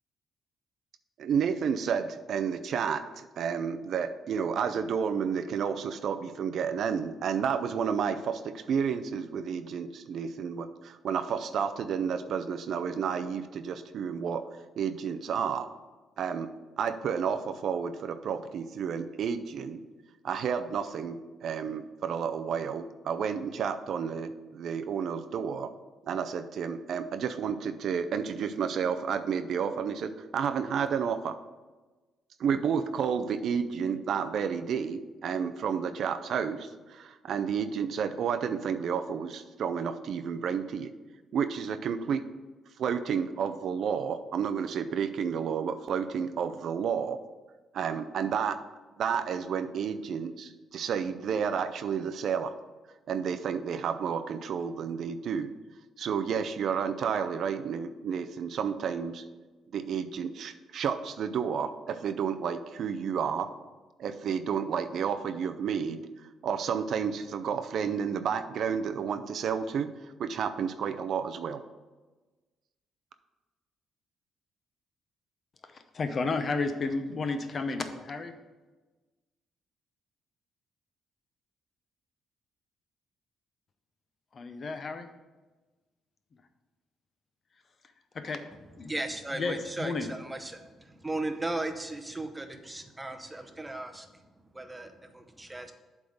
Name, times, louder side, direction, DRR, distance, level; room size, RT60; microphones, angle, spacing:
voice 1, 1.2-14.4 14.8-15.7 16.2-16.5 16.8-19.8 20.2-25.7 26.1-31.3 32.4-40.9 41.3-42.2 42.8-47.2 47.7-48.6 49.0-52.5 53.1-55.5 56.0-59.2 59.7-63.5 64.0-66.0 66.4-69.9 70.2-71.6, right 7 dB, 65° right, 10 dB, 0.4 m, -31 dB
voice 2, 75.6-78.3 84.3-85.1 88.1-88.4 88.8-88.9 89.3-90.1, left 3 dB, 40° left, 8 dB, 0.7 m, -32 dB
voice 3, 88.8-95.7, right 2 dB, 10° right, 7 dB, 0.7 m, -37 dB
7.8 x 3.6 x 6.4 m, 1.2 s
cardioid pair, 115°, 0 cm